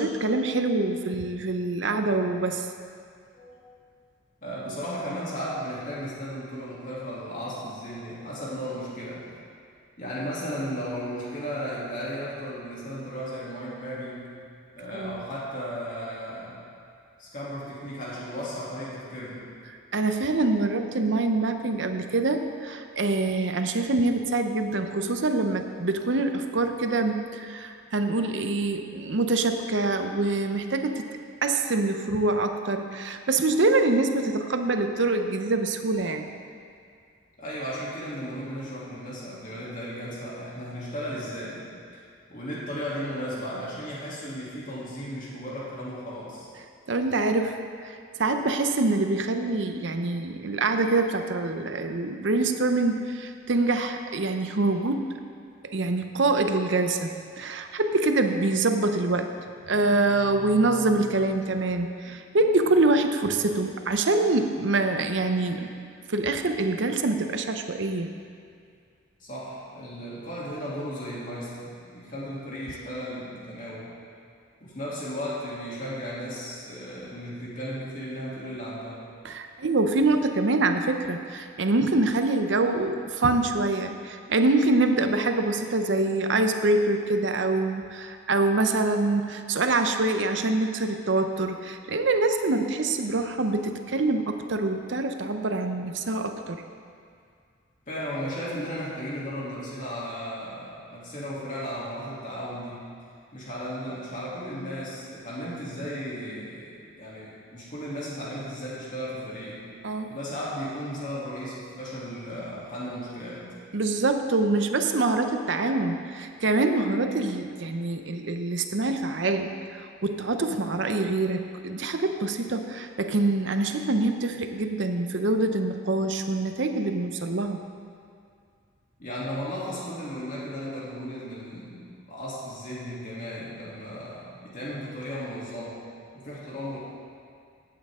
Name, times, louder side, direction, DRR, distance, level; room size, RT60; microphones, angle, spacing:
voice 1, 0.0-2.7 14.9-15.2 19.9-31.1 31.4-36.3 46.9-55.1 55.7-57.1 57.4-59.3 59.6-65.7 66.1-68.1 79.2-96.6 109.8-110.1 113.7-127.6, right 2 dB, 65° right, 7 dB, 0.7 m, -25 dB
voice 2, 3.3-3.7 4.4-9.2 10.0-14.4 14.7-16.6 17.2-19.4 37.4-42.0 42.3-46.5 69.2-73.9 74.6-79.0 97.9-102.8 103.3-109.6 110.1-113.5 129.0-135.8 136.1-136.8, equal, 40° left, -7 dB, 2.8 m, -35 dB
15.5 x 8.8 x 3.7 m, 2.3 s
head